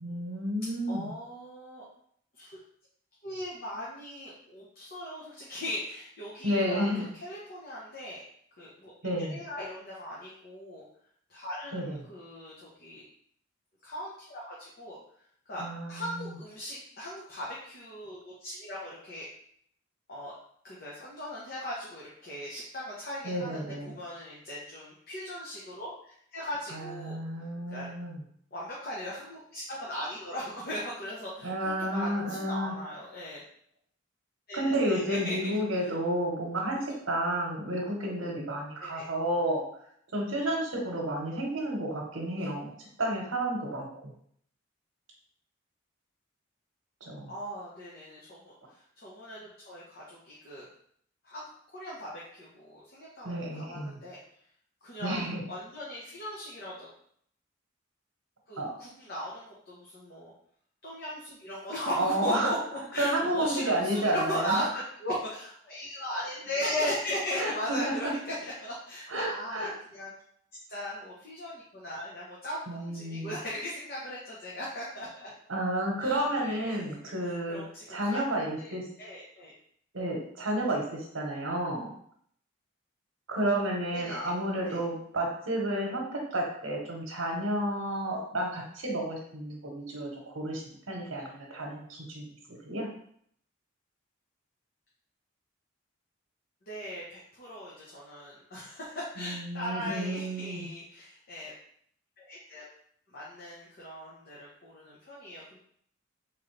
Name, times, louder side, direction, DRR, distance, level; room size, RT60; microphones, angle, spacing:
voice 1, 0.0-1.1 6.4-7.1 9.0-9.4 11.7-12.0 15.6-16.3 23.2-24.0 26.7-28.2 31.4-32.7 34.5-39.7 40.1-44.1 47.0-47.3 53.2-54.0 55.0-55.4 58.6-58.7 62.0-62.5 63.0-64.6 67.4-68.1 69.1-69.7 72.7-73.3 75.5-77.6 77.9-78.9 79.9-81.9 83.3-92.9 99.2-100.7, right 1 dB, 85° right, -2 dB, 1.0 m, -31 dB
voice 2, 0.9-1.8 2.3-2.6 3.2-8.2 8.6-10.8 11.3-13.0 13.8-15.0 15.5-19.3 20.1-20.3 20.6-27.9 28.5-33.4 34.5-35.5 38.8-39.1 42.3-42.5 47.3-50.7 51.2-54.2 54.8-56.9 58.5-60.3 60.8-70.1 70.7-75.3 76.0-76.8 77.2-78.2 78.5-79.5 83.9-84.3 84.6-84.8 96.6-101.5 102.2-102.6 103.1-105.6, equal, 50° left, -6 dB, 0.9 m, -38 dB
3.8 x 3.1 x 3.2 m, 0.65 s
head